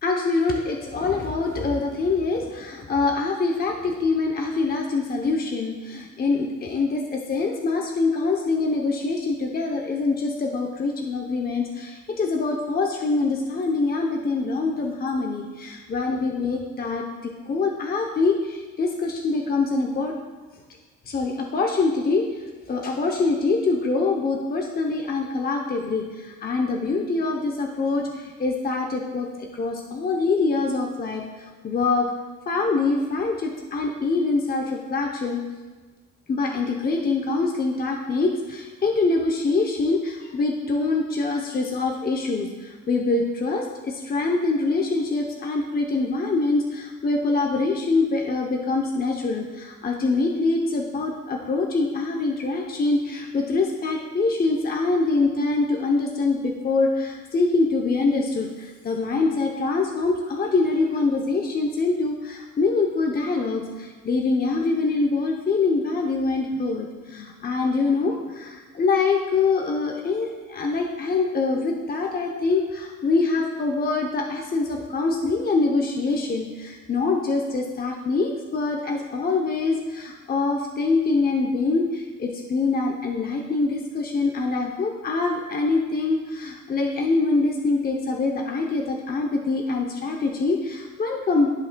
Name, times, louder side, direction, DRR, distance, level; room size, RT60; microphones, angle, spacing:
voice 1, 0.0-20.1 21.1-22.2 22.7-32.1 32.5-35.4 36.3-91.5, left 3 dB, 30° left, 1 dB, 0.8 m, -24 dB
13.0 x 5.2 x 2.2 m, 1.3 s
cardioid pair, 90°, 30 cm